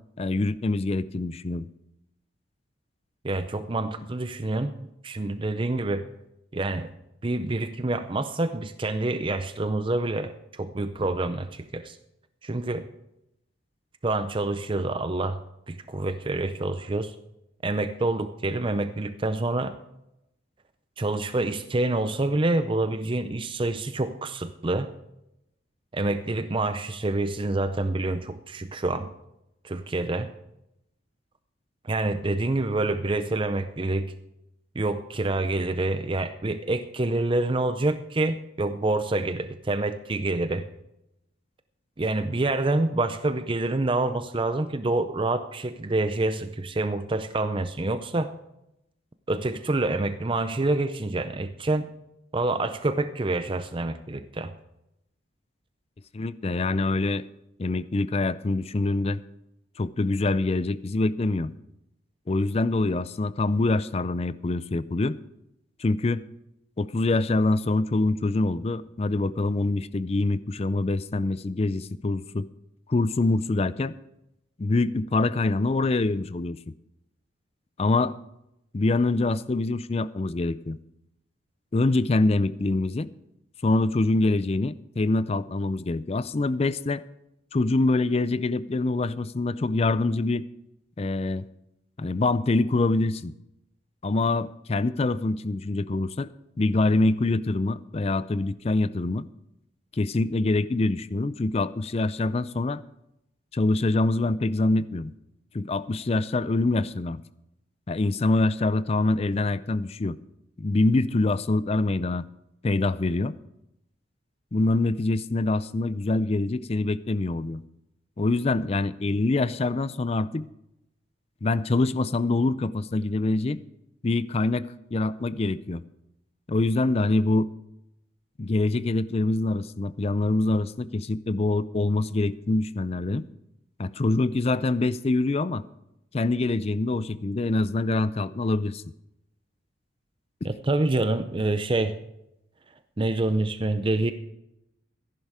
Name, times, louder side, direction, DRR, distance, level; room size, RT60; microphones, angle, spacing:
voice 1, 0.2-1.7 56.1-57.3 57.6-59.2 59.8-61.5 62.3-65.2 65.8-66.2 66.8-72.5 72.9-73.9 74.6-76.7 77.8-78.1 78.7-80.8 81.7-83.1 83.6-87.0 87.5-90.5 91.0-91.4 92.0-93.3 94.0-96.3 96.6-99.3 99.9-102.8 103.5-105.1 105.5-107.2 107.9-110.2 110.6-112.3 112.6-113.4 114.5-117.6 118.2-120.5 121.4-123.6 124.0-125.8 126.5-127.5 128.4-133.3 133.8-135.6 136.1-138.8 140.4-140.5, left 2 dB, 30° left, 17 dB, 0.4 m, -25 dB
voice 2, 3.2-4.7 5.0-6.1 6.5-6.9 7.2-12.0 12.4-12.9 14.0-15.4 15.7-17.2 17.6-19.8 21.0-24.9 25.9-29.1 29.6-30.3 31.8-34.1 34.8-40.7 42.0-48.3 49.3-51.9 52.3-54.5 140.4-142.0 143.0-144.1, right 2 dB, 25° right, 10 dB, 0.5 m, -27 dB
14.5 x 10.5 x 4.8 m, 0.85 s
head